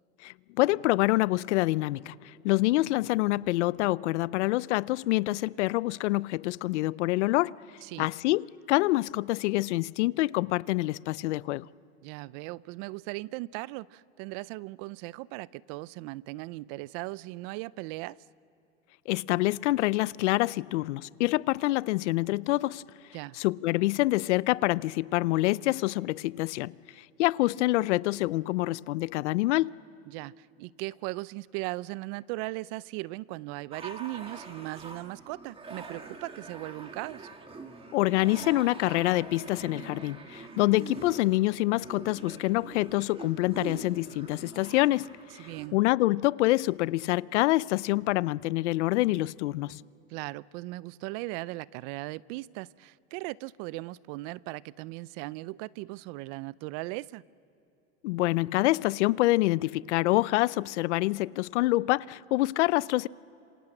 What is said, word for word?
Pueden probar una búsqueda dinámica. Los niños lanzan una pelota o cuerda para los gatos mientras el perro busca un objeto escondido por el olor. Sí, Así, cada mascota sigue su instinto y comparten el espacio de juego. ya veo. Pues me gustaría intentarlo. ¿Tendrás algún consejo para que todos se mantengan interesados y no haya peleas? Establezcan reglas claras y turnos y repartan la atención entre todos. Ya. Supervisen de cerca para anticipar molestias o sobreexcitación y ajusten los retos según cómo responde cada animal. Ya, ¿y qué juegos inspirados en la naturaleza sirven cuando hay varios niños y más de una mascota? Me preocupa que se vuelva un caos. Organicen una carrera de pistas en el jardín, donde equipos de niños y mascotas busquen objetos o cumplan tareas en distintas estaciones. Si bien, Un adulto puede supervisar cada estación para mantener el orden y los turnos. claro, pues me gustó la idea de la carrera de pistas. ¿Qué retos podríamos poner para que también sean educativos sobre la naturaleza? Bueno, en cada estación pueden identificar hojas, observar insectos con lupa o buscar rastros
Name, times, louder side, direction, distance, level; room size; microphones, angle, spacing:
voice 1, 0.2-2.1 2.4-7.6 8.0-11.7 19.1-22.8 23.3-29.7 37.9-49.8 58.0-63.1, left 18 dB, 90° left, 0.6 m, -26 dB
voice 2, 7.8-8.1 12.0-18.2 23.1-23.4 30.1-37.3 45.4-45.8 50.1-57.2, right 20 dB, 55° right, 0.5 m, -38 dB
sound 1, 33.7-45.7, right 3 dB, 15° right, 2.1 m, -44 dB
27.0 x 26.5 x 7.7 m
supercardioid pair, 130°, 34 cm